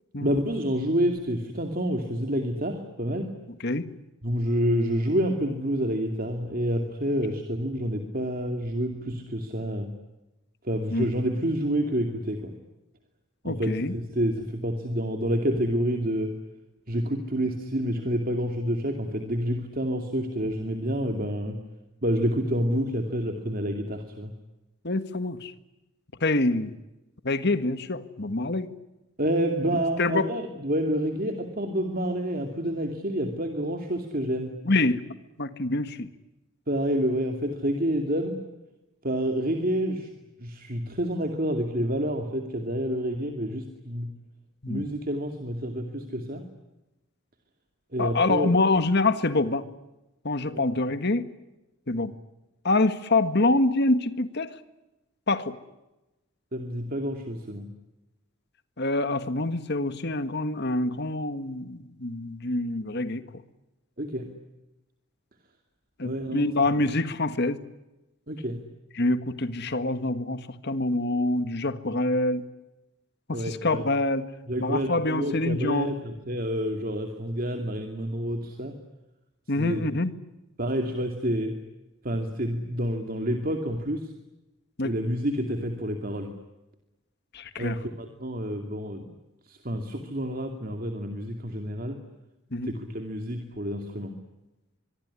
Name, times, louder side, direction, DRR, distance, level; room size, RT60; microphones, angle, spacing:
voice 1, 0.2-3.3 4.2-9.9 10.6-12.5 13.4-16.3 16.9-21.6 22.0-24.3 29.2-34.5 36.7-38.4 39.0-40.1 40.4-44.1 44.7-46.4 47.9-48.5 50.5-50.7 56.5-57.7 64.0-64.3 66.0-66.5 68.3-68.6 73.3-73.8 74.5-78.7 79.6-80.0 80.6-81.6 82.0-84.1 84.8-86.3 87.6-89.1 89.5-92.0 92.6-94.1, equal, 45° right, 4 dB, 2.6 m, -28 dB
voice 2, 13.4-13.9 24.8-25.5 26.2-26.7 27.2-28.7 30.0-30.3 34.7-35.0 35.4-36.1 44.6-44.9 48.0-49.6 50.3-51.2 51.9-52.1 52.7-54.5 55.3-55.6 58.8-63.2 66.0-67.6 69.0-72.5 73.3-74.3 74.6-75.9 79.5-80.1 84.8-84.9 87.3-87.8 92.5-92.7, left 2 dB, 55° left, 11 dB, 1.7 m, -26 dB
24.5 x 23.0 x 9.8 m, 1.0 s
head